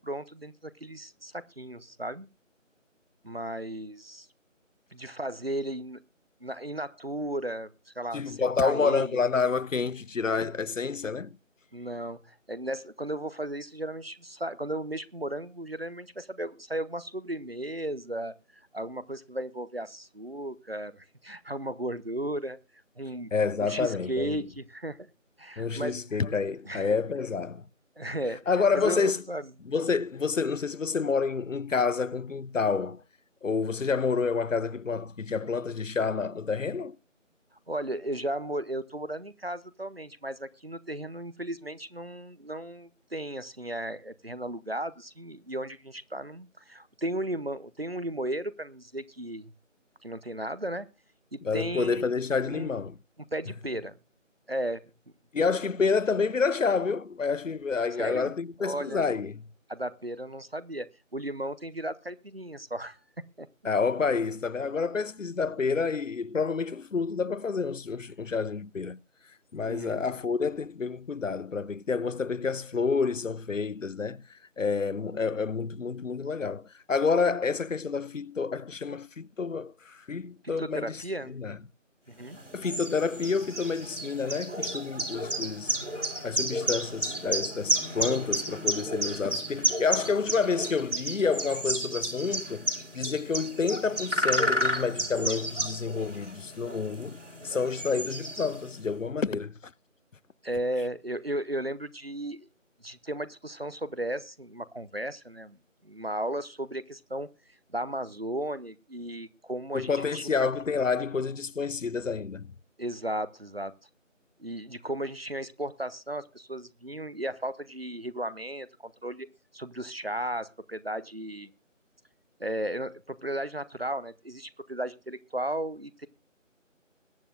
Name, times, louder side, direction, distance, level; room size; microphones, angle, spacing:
voice 1, 0.0-2.3 3.2-4.3 4.9-6.0 6.4-9.2 11.7-22.6 23.0-23.3 23.6-25.1 25.4-26.2 26.7-26.9 28.0-29.5 37.7-49.5 50.0-50.9 51.3-52.1 52.5-52.7 53.3-54.0 54.5-54.9 58.0-58.3 58.6-59.0 59.7-63.0 63.4-63.5 69.7-70.1 80.6-81.4 82.1-82.4 100.4-102.5 102.8-105.6 105.8-107.3 107.7-110.2 112.8-113.7 114.4-119.3 119.5-121.5 122.4-126.1, right 1 dB, 50° right, 0.8 m, -35 dB
voice 2, 8.1-11.4 23.3-24.4 25.6-27.7 28.5-29.2 29.7-33.0 33.4-37.0 51.4-53.0 55.3-59.4 63.6-69.0 69.5-74.2 74.6-81.6 82.5-85.8 86.2-92.7 92.9-99.5 109.7-112.5, left 5 dB, 75° left, 0.6 m, -29 dB
sound 1, 82.3-98.8, right 1 dB, 65° right, 2.9 m, -32 dB
21.5 x 9.7 x 2.5 m
figure-of-eight pair, 175°, 39 cm